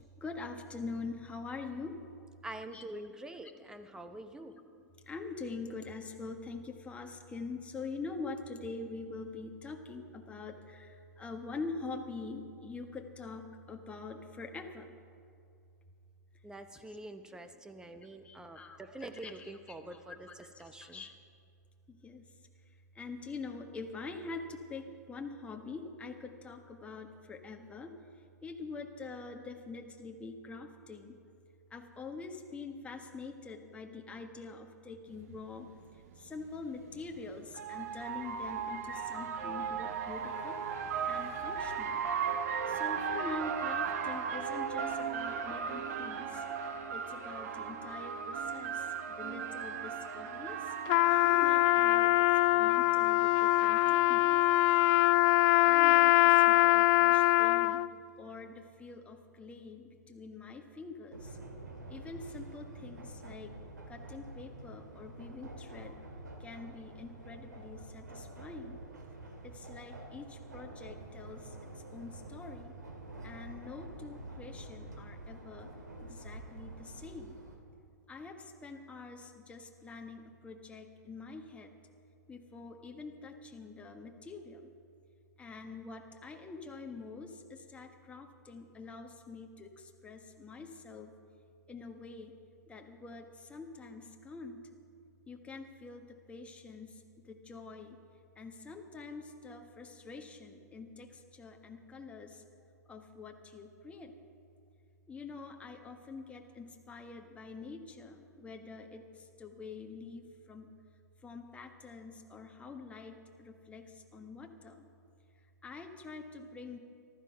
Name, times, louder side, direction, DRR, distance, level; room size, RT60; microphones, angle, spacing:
voice 1, 0.0-2.0 2.7-14.9 16.6-17.0 18.0-21.1 21.9-22.3 22.9-27.9 28.4-31.1 31.7-35.7 36.2-40.6 41.1-42.0 42.7-46.4 46.9-50.7 51.2-54.4 55.3-57.8 58.2-61.4 61.9-63.5 63.9-65.9 66.4-68.8 69.4-71.6 71.9-72.7 73.2-75.7 76.0-77.4 78.1-81.7 82.3-84.7 85.4-91.1 91.7-92.3 92.7-94.6 95.3-98.0 98.4-102.4 102.9-104.1 105.1-110.7 111.2-114.8 115.6-116.8, left 3 dB, 15° left, 3 dB, 1.3 m, -45 dB
voice 2, 2.4-4.6 16.4-21.0, right 1 dB, 5° right, 9 dB, 0.9 m, -46 dB
sound 1, 35.4-35.5 36.9-52.5, right 6 dB, 60° right, 1.2 m, -37 dB
Trumpet, 50.9-57.9, left 19 dB, 40° left, 0.3 m, -24 dB
sound 2, 61.1-77.6, right 2 dB, 90° right, 2.2 m, -48 dB
14.5 x 12.5 x 5.7 m, 2.5 s
hypercardioid pair, 120°, 9 cm